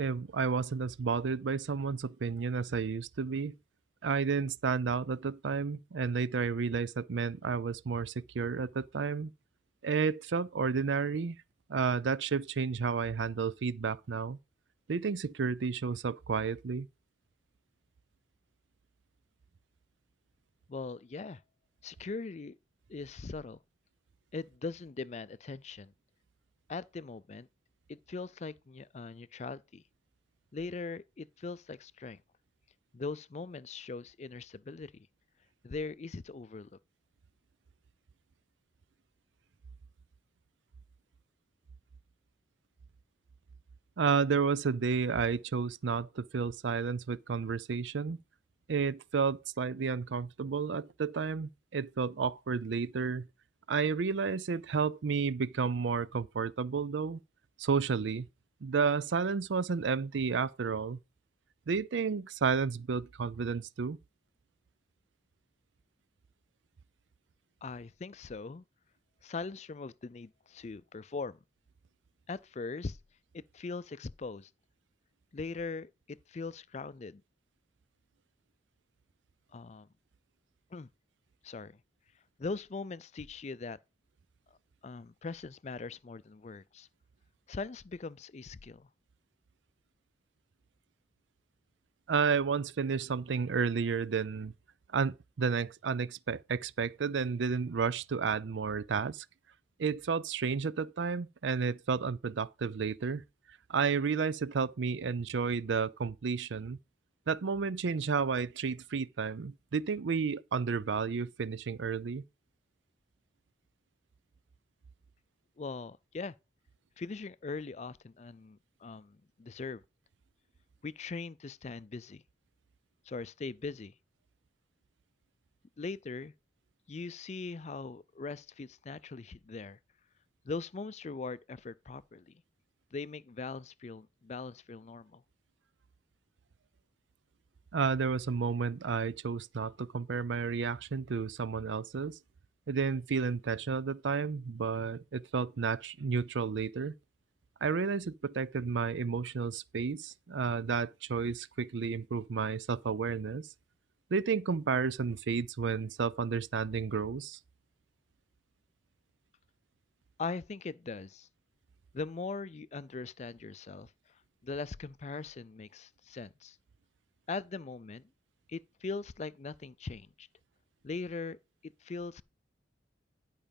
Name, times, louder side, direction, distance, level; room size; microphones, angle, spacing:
voice 1, 0.0-3.5 4.0-9.3 9.8-11.4 11.7-14.4 14.9-16.9 44.0-48.2 48.7-53.3 53.7-57.2 57.6-58.3 58.6-61.0 61.7-64.0 92.1-94.5 94.9-99.3 99.8-103.2 103.7-106.8 107.3-112.2 137.7-142.2 142.7-146.9 147.6-153.5 154.1-157.4, right 5 dB, 90° right, 0.5 m, -31 dB
voice 2, 20.7-21.4 21.8-22.5 22.9-23.6 24.3-25.9 26.7-27.5 27.9-29.8 30.5-32.2 32.9-35.1 35.6-36.7 67.6-68.6 69.2-71.4 72.3-73.0 73.3-74.5 75.3-77.2 79.5-79.9 80.7-80.9 81.4-81.8 82.4-83.8 84.8-86.9 87.5-88.9 115.6-116.3 117.0-119.8 120.8-122.2 123.1-123.9 125.8-126.3 126.9-129.8 130.4-132.3 132.9-135.2 160.2-161.3 161.9-163.9 164.4-166.6 167.3-168.0 168.5-170.3 170.8-171.4 171.6-172.2, left 4 dB, 40° left, 0.4 m, -41 dB
11.5 x 5.0 x 5.2 m
head